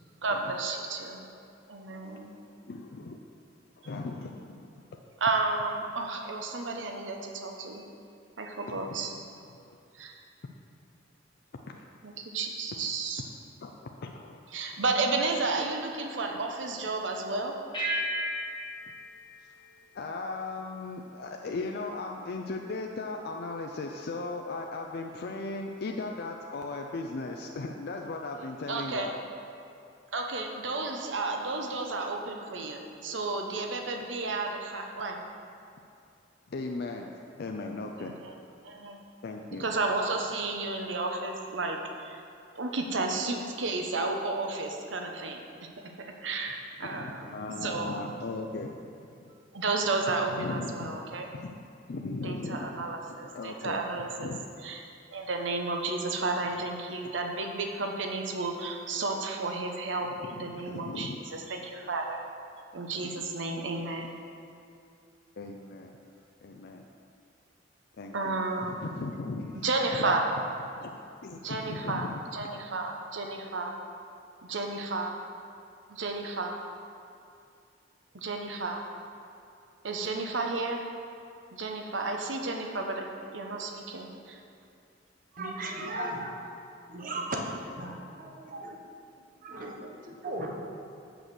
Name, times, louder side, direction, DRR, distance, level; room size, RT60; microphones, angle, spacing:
voice 1, 0.2-1.2 1.7-2.3 5.2-7.8 8.4-9.1 9.9-10.1 12.0-13.2 14.5-17.6 28.7-29.1 30.1-35.2 38.0-38.3 38.6-39.0 39.6-42.2 42.6-45.4 46.2-47.3 47.6-47.9 49.5-51.3 52.2-54.3 54.6-54.8 55.1-62.2 62.7-64.1 68.1-69.1 69.6-70.3 71.4-73.7 74.4-75.1 75.9-76.6 78.1-78.8 79.8-80.8 81.5-84.4, right 3 dB, 80° right, 2 dB, 0.9 m, -32 dB
voice 2, 1.9-2.2 2.7-3.2 3.8-4.8 8.7-9.1 11.7-11.8 13.6-13.7 14.0-14.4 19.9-29.1 36.5-37.1 37.4-38.2 39.2-39.7 46.8-48.9 49.2-49.3 50.3-51.6 51.9-53.8 54.2-54.4 60.0-61.2 63.0-63.2 65.4-66.0 66.4-66.8 68.0-69.7 70.0-70.2 70.8-72.2, left 3 dB, 60° left, 2 dB, 0.5 m, -37 dB
sound 1, 17.7-20.5, right 1 dB, 25° left, 1.3 m, -35 dB
voice 3, 85.4-86.3 86.9-87.4 87.8-88.8 89.2-90.7, right 1 dB, 50° right, 1 dB, 0.9 m, -37 dB
6.3 x 6.1 x 6.8 m, 2.5 s
head